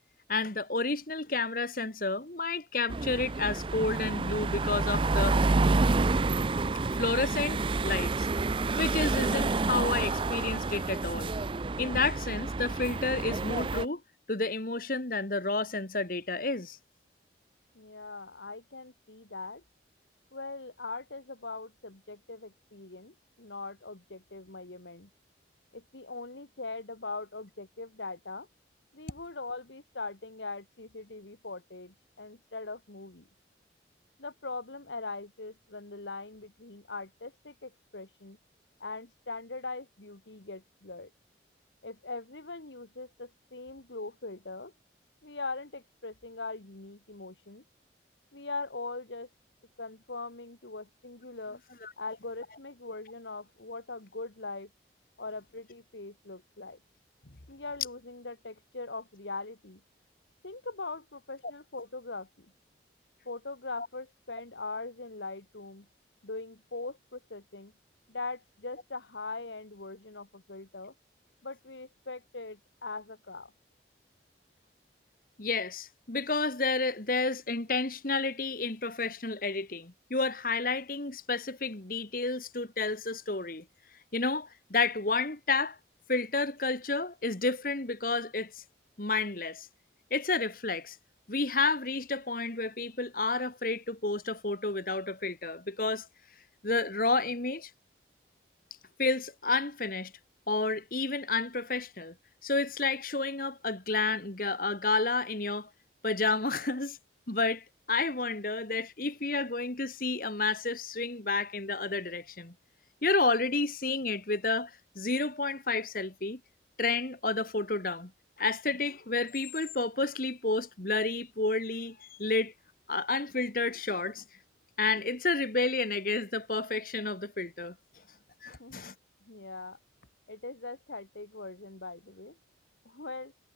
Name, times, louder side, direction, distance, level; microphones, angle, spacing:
voice 1, 0.3-5.4 7.0-8.3 8.7-11.3 11.8-14.0 14.3-16.8 51.8-51.9 75.4-83.7 84.1-85.8 86.1-88.6 89.0-89.7 90.1-91.0 91.3-96.1 96.6-97.7 99.0-100.1 100.5-102.1 102.4-105.7 106.0-107.0 107.3-112.5 113.0-116.4 116.8-118.1 118.4-122.5 122.9-124.2 124.8-127.8 128.4-128.9, left 3 dB, 50° left, 1.9 m, -30 dB
sound 1, 2.9-13.9, right 3 dB, 30° right, 0.4 m, -29 dB
voice 2, 17.8-19.6 20.3-25.1 25.7-28.5 28.9-33.3 34.2-38.4 38.8-41.1 41.8-44.7 45.2-47.6 48.3-49.3 49.8-51.6 52.0-54.7 55.2-56.8 57.2-59.8 60.4-62.3 63.3-65.9 66.2-67.7 68.1-70.9 71.4-73.5 128.6-128.9 129.3-129.8 130.3-132.4 132.9-133.3, left 3 dB, 80° left, 2.1 m, -41 dB
head